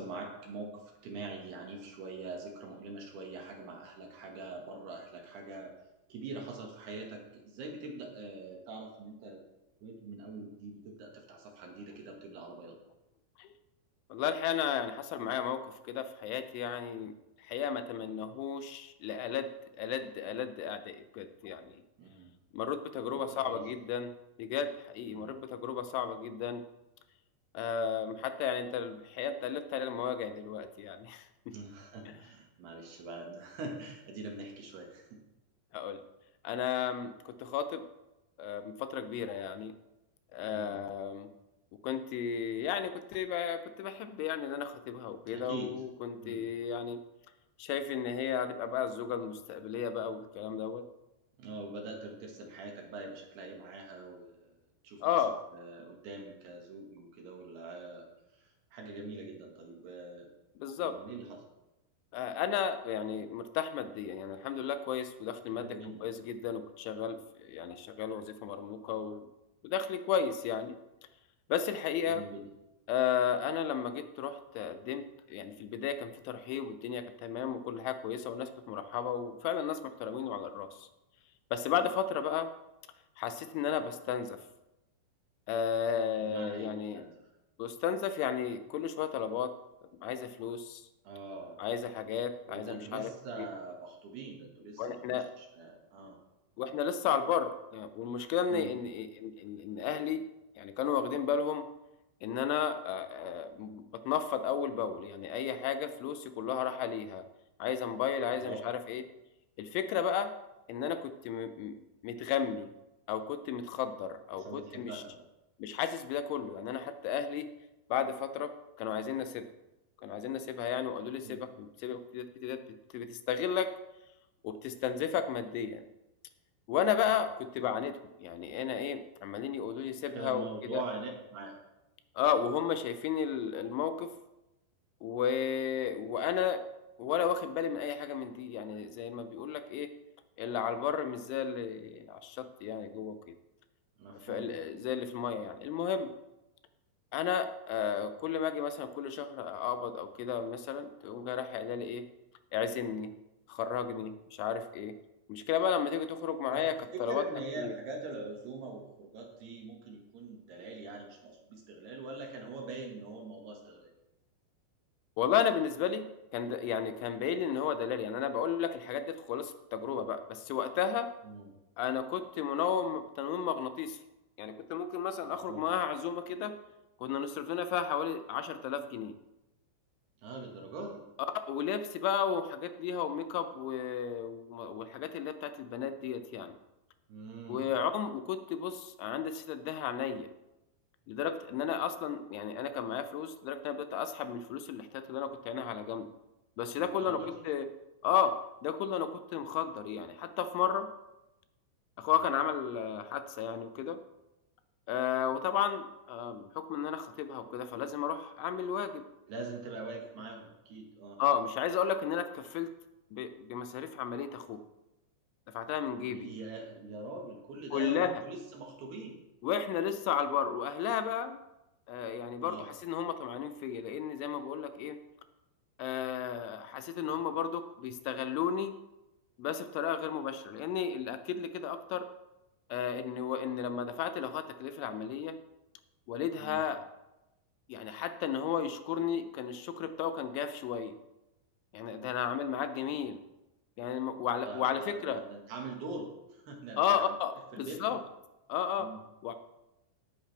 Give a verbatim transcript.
معاك موقف اجتماعي عنيف شوية، ذكرى مؤلمة شوية، حاجة مع أهلك، حاجة برّه أهلك، حاجة كبيرة حصلت في حياتك، إزاي بتبدأ آآ تعرف إن أنت بداية من أول وجديد وتبدأ تفتح صفحة جديدة كده وتملى على بياض؟ والله الحقيقة أنا يعني حصل معايا موقف كده في حياتي يعني الحقيقة ما أتمناهوش لألد ألد ألد أعدائي بجد يعني، إمم، مرّيت بتجربة صعبة كويس، جدًا بجد حقيقي مرّيت بتجربة صعبة جدًا. آمم، حتى يعني أنت الحقيقة أنت قلّبت علينا المواجع دلوقتي يعني. معلش بقى أدينا بنحكي شوية. هاقول لك، أنا آمم، كنت خاطب آآ، من فترة كبيرة يعني. إمم، آمم، وكنت يعني كنت ب كنت باحب يعني إن أنا خاطبها وكده، أكيد، وكنت إمم، يعني شايف إن هي هتبقى بقى الزوجة المستقبلية بقى والكلام دوّة. آه، وبدأت بترسم حياتك بقى يبقى شكلها إيه معاها، وتشوف نفسك آه، آه، قدّام كزوج وكده والع حاجة جميلة جدًا. طيب بالضبط. وإيه اللي حصل؟ آآ أنا يعني مرتاح ماديًا، يعني الحمد لله كويس ودخلي المادي كان جميل، كويس جدًا، وكنت شغال في يعني شغال وظيفة مرموقة و ودخلي كويس يعني. بس الحقيقة جميل جدًا، آآ أنا لمّا جيت رُحت قدّمت يعني في البداية كان في ترحيب والدنيا كانت تمام وكل حاجة كويسة والناس كانت مرحّبة وفعلًا ناس محترمين وعلى الراس. بس بعد فترة بقى حسّيت إن أنا باستنزف. آآ بمعنى إيه يعني بتستنزف؟ باستنزف يعني كل شوية طلبات، عايزة فلوس، آه، عايزة حاجات، وده عايزة أنتم مش عارف لسه إيه. مخطوبين، ده أنتم لسه ما وإحنا فيش آه، وإحنا لسه على البر، يعني والمشكلة إن إمم، إن إن إن إن أهلي يعني كانوا واخدين بالهم إن أنا آآ باتنفّض أول بأول، يعني أي حاجة فلوسي كلّها رايحة ليها، عايزة موبايل، عايزة مش آه، عارف إيه. الفكرة بقى إن أنا كنت م م متغمّي أو كنت متخدّر أو كنت فبتحبها، مش مش حاسس بده كلّه، يعني أنا حتى أهلي بعد فترة كانوا عايزينّي أسيبها، كانوا عايزينّي أسيبها يعني وقالوا لي إمم، سيبك سيبك ديّة ديّة بت بتستغلّك وبتستنزفك ماديًا. وأنا إمم، بقى كنت باعاندهم، يعني أنا إيه، عمّالين يقولوا لي كان سيبها وكده. الموضوع عناد معاهم، آه، وهُم شايفين ال الموقف و وأنا ولا واخد بالي من أي حاجة من دي، يعني زي ما بيقول لك إيه، اللي على البر مش زي اللي على الشط يعني جوّه وكده، مفهوم، فال زي اللي في المَيّة يعني. المهم أنا آآ كل ما آجي مثلًا كل شهر أقبض أو كده مثلًا، تقوم جاية رايحة قايلة لي إيه، اعزمني، خرّجني، مش عارف إيه. المشكلة بقى لمّا تيجي تخرج طب معايا كانت تفتكر إن طلباتها هي كتير. حاجات العزومة والخروجات دي ممكن يكون دلال يعني مش مقصود بيه استغلال، والّا كان هو باين إن هو الموضوع استغلال؟ والله أنا بالنسبة لي كان د يعني كان باين لي إن هو دلال، يعني أنا باقول لك الحاجات ديّة خلاصة التجربة بقى، بس وقتها إمم، أنا كنت منوّم تنويم مغناطيسي، يعني كنت ممكن مثلًا أخرج مفهوم، معاها عزومة كده كنا نصرف لنا فيها حوالي عشرة آلاف جنيه. آه للدرجة دي! آه، ولبس بقى وحاجات ليها وmakeup و وم والحاجات اللي هي بتاعة البنات ديّة يعني. إمم، وعُم وكنت بُص عندي استعداد أدّيها عينيّا، لدرجة إن أنا أصلًا يعني أنا كان معايا فلوس لدرجة إن أنا بدأت أسحب من الفلوس الاحتياطي اللي أنا كنت عينها على جنب. بس ده كلّه أنا للدرجة دي! كنت آه، ده كلّه أنا كنت مخدّر يعني. حتى في مرّة أخويا كان إمم، عمل حادثة يعني وكده. آآ وطبعًا آآ بحُكم إن أنا خاطبها وكده فلازم أروح أعمل الواجب. لازم تبقى واقف معاهم أكيد، آه، آه، مش عايز أقول لك إن أنا اتكفّلت ب بمصاريف عملية أخوها، دفعتها من جيبي يا يا راجل كل ده وأنتم كلّها. لسه مخطوبين! وإحنا لسه على البر، وأهلها بقى آآ يعني برضه آه، حسّيت إن هُم طمعانين فيّا، لإن زي ما باقول لك إيه، آآ حسّيت إن هُم برضه بيستغلّوني بس بطريقة غير مباشرة، لإن اللي أكّد لي كده أكتر آآ إن و إن لمّا دفعت لأخوها تكاليف العملية، إمم، والدها يعني حتى إن هو يشكرني كان الشكر بتاعه كان جاف شوية، يعني ده أنا عامل معاك جميل، يعني م وعلى ده وعلى ده ده فكرة ده أنت عامل دوره، ده أنت آه، آه، كفّل بيتهم، بالضبط، آه، إمم، آه، و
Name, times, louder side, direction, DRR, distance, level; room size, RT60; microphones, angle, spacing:
voice 1, 0.0-5.7 6.1-9.4 9.8-12.8 22.0-22.4 23.1-23.6 25.1-25.3 31.5-35.1 40.5-40.8 45.3-45.8 46.2-46.5 51.4-54.5 54.8-55.1 55.5-58.1 58.3-58.4 58.7-60.3 60.8-61.4 65.6-66.1 72.0-72.5 86.2-87.1 91.0-91.6 92.5-96.2 98.5-98.7 108.3-108.6 114.4-115.2 121.2-121.4 127.0-127.1 130.1-131.6 144.0-144.6 156.5-156.7 156.9-163.9 171.2-171.5 175.2-175.7 180.2-181.0 187.1-187.7 196.8-197.5 202.2-202.3 209.3-211.2 216.0-219.2 222.4-222.7 236.4-236.7 242.9-243.0 244.4-247.2 247.5-248.0 248.8-249.0, right 3 dB, 65° right, 1 dB, 3.4 m, -43 dB
voice 2, 14.1-17.1 17.4-19.5 19.7-21.8 22.5-24.1 24.4-26.6 27.5-31.2 32.1-32.2 35.7-36.0 36.4-37.9 38.4-39.7 40.3-41.3 41.8-47.0 47.6-50.8 55.0-55.4 60.6-61.0 62.1-69.3 69.6-70.8 71.5-72.2 72.9-80.9 81.5-82.5 83.2-84.4 85.5-87.1 87.6-89.5 90.0-90.8 91.6-93.1 93.4-93.5 94.8-95.3 96.6-100.2 100.6-101.7 102.2-107.2 107.6-109.0 109.6-110.3 110.7-111.8 112.0-112.7 113.1-115.0 115.6-117.5 117.9-119.5 120.0-122.6 122.9-123.7 124.4-125.8 126.7-130.8 132.2-134.1 135.0-136.6 137.0-139.9 140.4-143.3 144.2-146.1 147.1-152.0 152.5-153.1 153.5-154.9 155.3-156.7 157.0-157.2 157.6-157.7 165.2-166.1 166.3-171.1 171.8-174.0 174.4-176.6 177.0-179.1 181.5-186.6 187.5-190.3 191.1-196.1 196.6-197.2 197.5-197.7 198.0-198.4 198.6-200.9 202.0-204.0 204.9-209.0 211.2-212.7 213.1-214.6 215.5-216.3 217.7-218.2 219.4-221.4 221.9-225.0 225.8-228.8 229.4-232.1 232.7-235.4 236.1-236.8 237.7-241.0 241.7-243.2 243.8-245.2 246.8-248.0 248.5-248.9 249.2-249.3, left 8 dB, 85° left, 10 dB, 3.2 m, -33 dB
17.5 x 8.4 x 3.4 m, 0.94 s
omnidirectional pair, 5.4 m